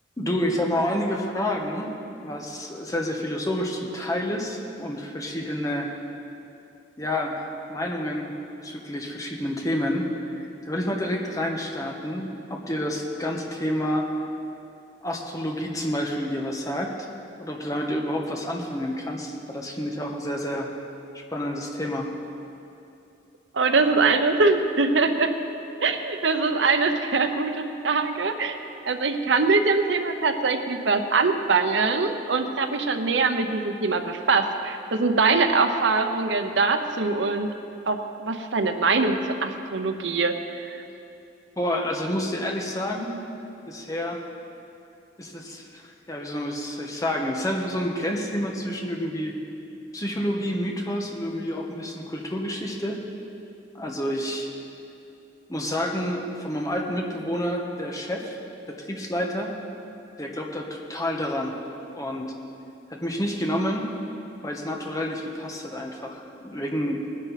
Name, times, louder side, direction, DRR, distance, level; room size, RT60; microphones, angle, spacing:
voice 1, 0.2-2.0 2.2-5.9 7.0-8.4 8.6-14.1 15.0-17.1 17.4-20.7 21.3-22.1 41.6-43.2 43.7-44.2 45.2-49.3 49.9-53.0 53.7-54.5 55.5-58.4 58.7-59.5 60.2-61.6 61.9-62.3 62.9-63.8 64.4-67.0, equal, 20° left, 1 dB, 1.2 m, -29 dB
voice 2, 23.5-25.3 25.8-37.5 37.9-40.8, right 4 dB, 80° right, 6 dB, 0.9 m, -23 dB
18.5 x 10.5 x 4.2 m, 2.7 s
head